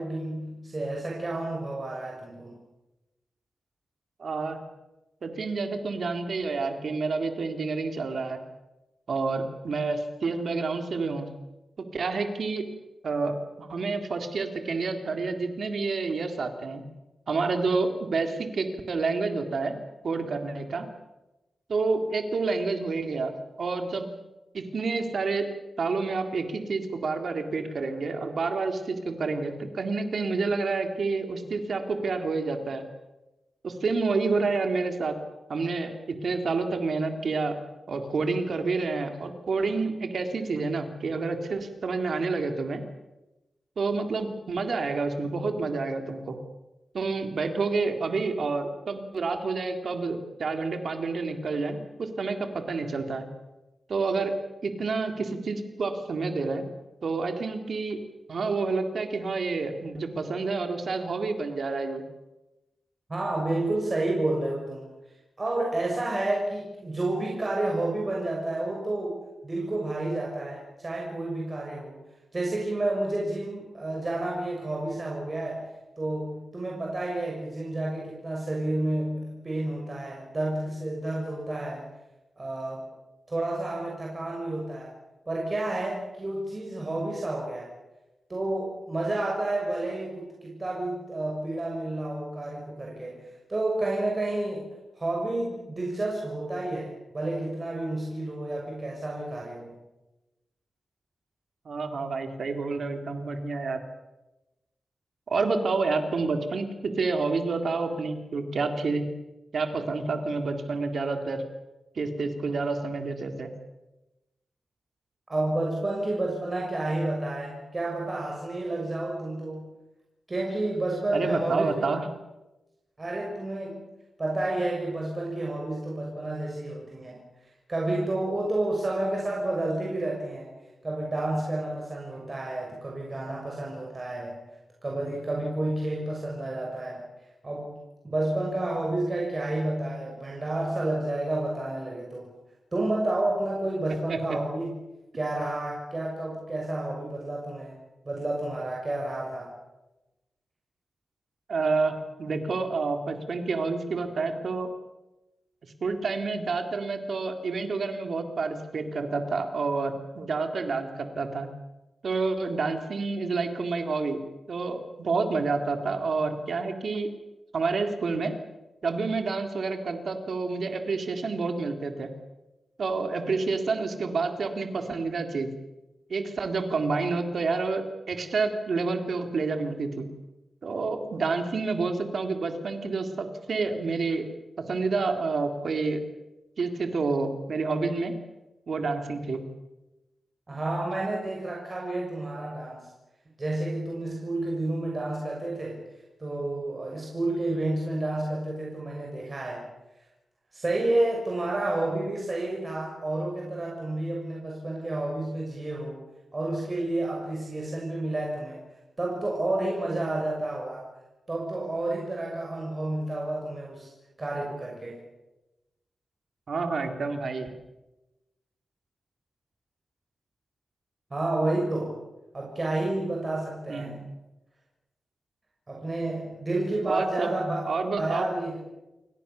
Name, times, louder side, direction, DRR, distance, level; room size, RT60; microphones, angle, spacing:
voice 1, 0.0-2.6 63.1-64.9 65.4-72.0 72.3-75.7 76.0-81.9 82.4-82.8 83.3-84.9 85.3-87.7 88.3-94.7 94.9-99.8 115.3-119.6 120.3-122.0 123.0-123.9 124.2-127.2 127.7-130.5 130.8-134.4 134.8-137.1 137.4-137.7 138.0-142.3 142.7-144.8 145.1-147.8 148.0-149.5 190.5-192.9 193.4-195.8 196.2-199.7 200.5-206.0 206.3-208.6 209.0-210.9 211.3-213.9 214.2-215.0 221.1-222.0 222.3-224.0 225.7-228.6, right 2 dB, 30° right, -2 dB, 6.7 m, -30 dB
voice 2, 4.2-4.6 5.2-8.4 9.1-11.3 11.9-12.6 13.0-16.8 17.3-19.7 20.0-20.9 21.7-23.3 23.6-24.1 24.5-25.5 25.8-32.8 33.6-35.2 35.5-37.6 37.9-42.8 43.8-46.4 46.9-53.3 53.9-54.3 54.6-56.6 57.0-58.0 58.3-62.0 101.7-103.8 105.3-109.1 109.5-111.4 112.0-113.5 121.1-122.1 144.1-144.4 151.5-154.7 155.8-161.5 162.0-164.2 164.5-167.1 167.5-168.4 168.8-172.1 172.8-175.5 176.1-180.1 180.6-184.3 184.7-186.0 186.6-188.1 188.7-189.4 216.5-217.5 223.7-224.0 226.8-227.3 227.7-228.3, right 4 dB, 65° right, 5 dB, 3.8 m, -29 dB
29.0 x 23.5 x 7.2 m, 1.0 s
wide cardioid pair, 125°, 0 cm